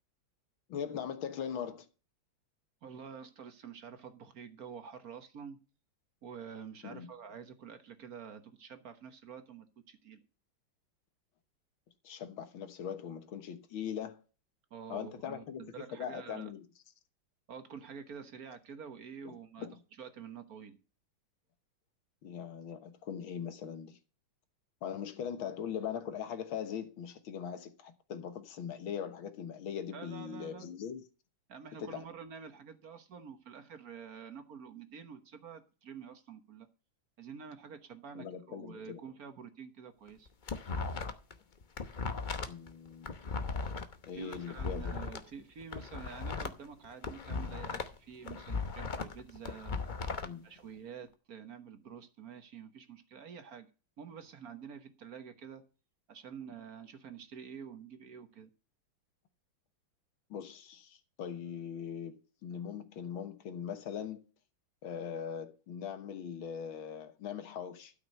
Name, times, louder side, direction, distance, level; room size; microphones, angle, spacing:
voice 1, 0.7-1.9 6.8-7.1 12.0-14.2 14.9-15.6 16.0-16.6 19.2-19.3 19.6-19.8 22.2-24.0 24.8-31.0 31.8-32.1 38.1-39.0 42.5-43.2 44.1-44.9 50.2-50.5 60.3-64.2 64.8-67.9, left 8 dB, 80° left, 2.0 m, -40 dB
voice 2, 2.8-5.6 6.2-10.2 14.7-16.5 17.5-19.7 20.0-20.8 29.9-30.7 31.5-36.7 37.2-40.3 44.1-49.8 50.4-53.7 54.0-55.6 56.1-58.5, right 7 dB, 50° right, 1.5 m, -48 dB
sound 1, 40.1-41.3 41.6-45.2 45.6-48.0 48.2-50.3, left 4 dB, 50° left, 0.6 m, -37 dB
12.5 x 6.1 x 6.5 m
omnidirectional pair, 2.2 m